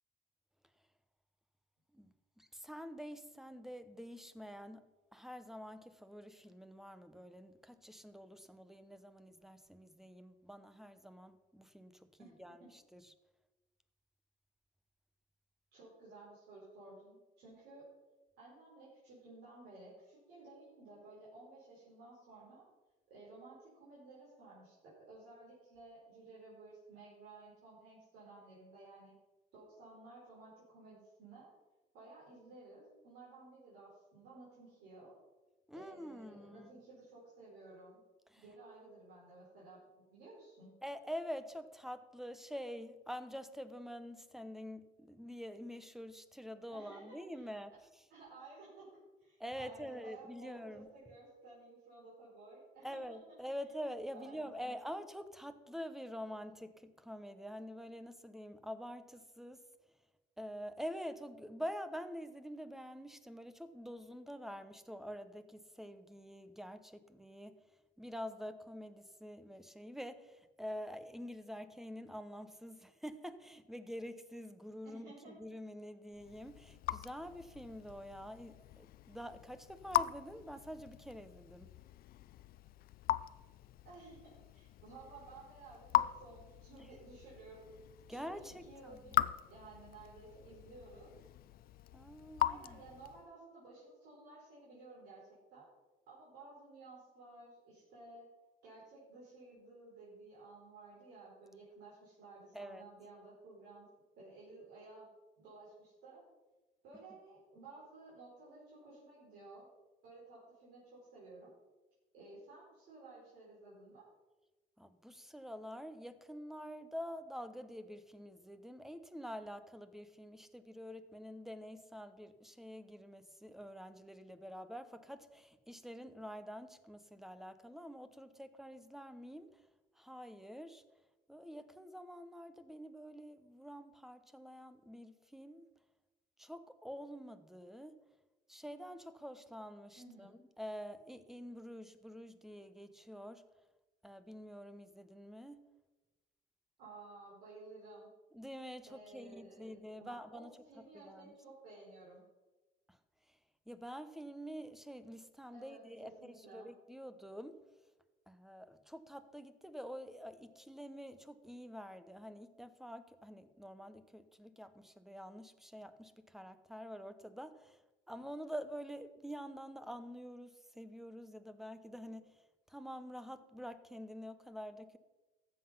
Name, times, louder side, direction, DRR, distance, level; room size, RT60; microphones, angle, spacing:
voice 1, 1.9-4.8 5.1-13.1 35.7-36.8 38.3-38.4 40.8-48.0 49.4-50.9 52.8-59.6 60.4-67.5 68.0-81.7 88.1-89.2 91.9-92.8 102.5-102.8 114.8-129.6 130.0-130.8 131.3-135.7 136.4-138.0 138.5-143.4 144.0-145.6 148.3-150.5 150.9-151.3 152.9-153.0 153.3-153.4 153.7-157.6 158.3-167.8 168.1-172.4 172.7-175.0, equal, ahead, 11 dB, 0.9 m, -47 dB
voice 2, 15.7-17.8 18.4-22.6 23.1-29.1 29.5-31.5 31.9-35.1 35.7-38.0 38.4-40.7 46.7-47.5 48.1-48.9 49.2-53.2 54.1-54.7 74.8-75.4 83.8-87.7 88.1-91.1 92.4-95.7 96.1-98.3 98.6-103.9 104.2-105.1 105.4-106.2 106.8-109.7 110.0-111.5 112.1-114.0 140.0-140.3 146.8-148.1 148.9-152.2 155.5-156.7, right 3 dB, 80° right, -7 dB, 5.1 m, -55 dB
Raindrop / Drip, 76.1-93.3, left 13 dB, 60° left, 0.4 m, -40 dB
13.5 x 7.8 x 5.5 m, 1.1 s
cardioid pair, 110°, 17 cm